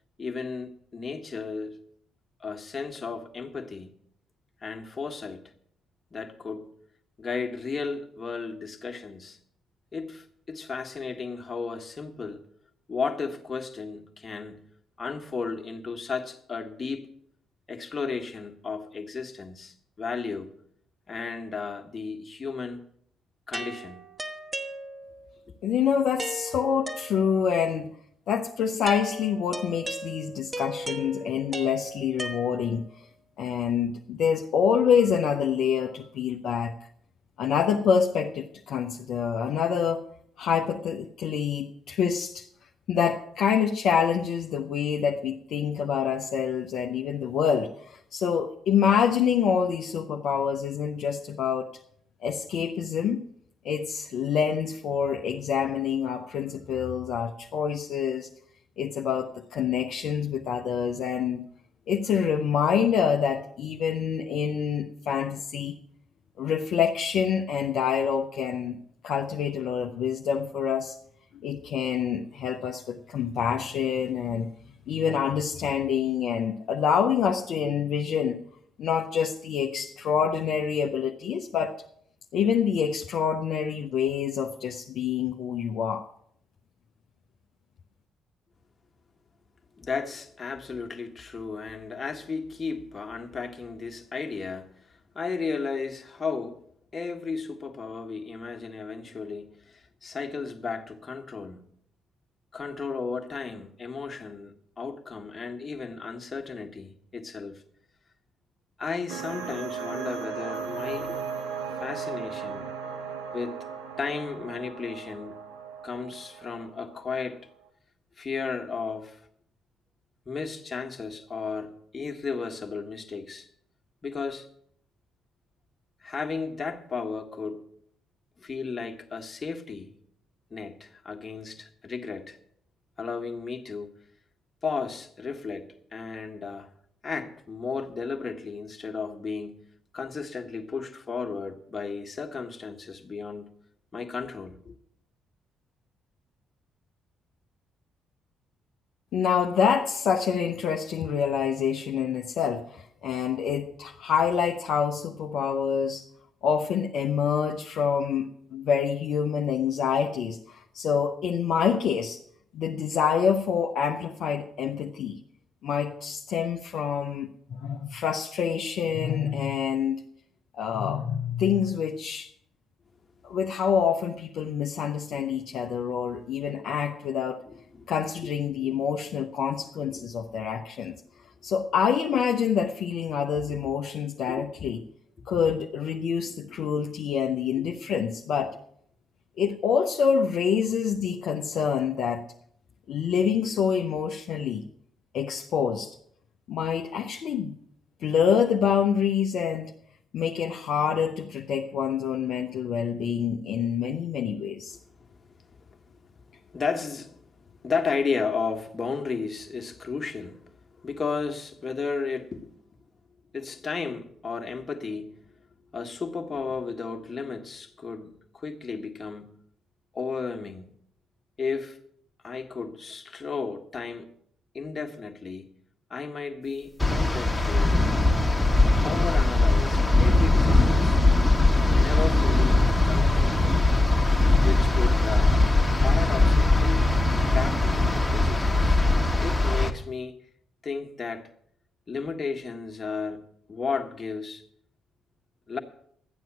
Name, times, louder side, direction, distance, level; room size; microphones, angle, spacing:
voice 1, 0.2-1.8 2.4-3.9 4.6-5.5 6.1-6.7 7.2-9.4 9.9-12.4 12.9-14.6 15.0-17.1 17.7-20.5 21.1-22.8 23.5-24.0 89.8-96.6 96.9-101.6 102.5-107.6 108.8-111.2 111.7-112.7 113.3-113.6 114.0-115.4 115.8-117.4 118.2-119.2 120.3-123.5 124.0-124.5 126.0-127.6 128.4-129.9 130.5-132.4 133.0-133.9 134.6-136.7 137.0-139.6 139.9-143.5 143.9-144.7 175.1-175.2 176.1-176.2 177.5-177.9 178.2-178.3 178.6-178.9 179.9-180.1 183.5-183.6 184.3-184.5 185.2-185.3 186.2-186.7 187.6-187.8 204.9-205.8 206.3-210.4 210.7-212.5 213.3-215.3 215.7-219.3 219.9-220.7 221.4-221.8 222.2-224.1 224.5-225.5 225.9-227.8 228.8-231.0 231.8-233.4 234.4-235.4 235.8-236.9 237.3-238.8 239.2-240.2 240.6-241.3 241.9-243.2 243.5-244.4 245.5-245.6, left 5 dB, 35° left, 1.6 m, -34 dB
sound 1, 23.5-25.3 26.2-27.6 28.9-33.0, right 1 dB, 20° right, 1.6 m, -37 dB
voice 2, 25.6-27.9 28.3-32.8 33.4-36.7 37.4-40.0 40.4-42.5 42.9-51.7 52.2-53.2 53.6-58.3 58.8-61.5 61.9-65.7 66.4-68.8 69.0-71.0 71.3-74.5 74.9-78.4 78.8-81.8 82.3-86.1 149.1-156.0 156.4-162.2 162.5-165.2 165.6-170.0 170.5-172.3 173.2-177.4 177.9-180.9 181.4-184.8 185.3-188.5 189.4-192.2 192.9-194.6 195.1-195.9 196.5-197.6 198.0-199.7 200.1-204.8, left 7 dB, 60° left, 0.7 m, -26 dB
sound 2, 109.1-117.4, right 6 dB, 80° right, 1.1 m, -36 dB
sound 3, 226.8-239.7, left 2 dB, 15° left, 1.5 m, -21 dB
13.0 x 9.2 x 6.1 m
hypercardioid pair, 45°, 0 cm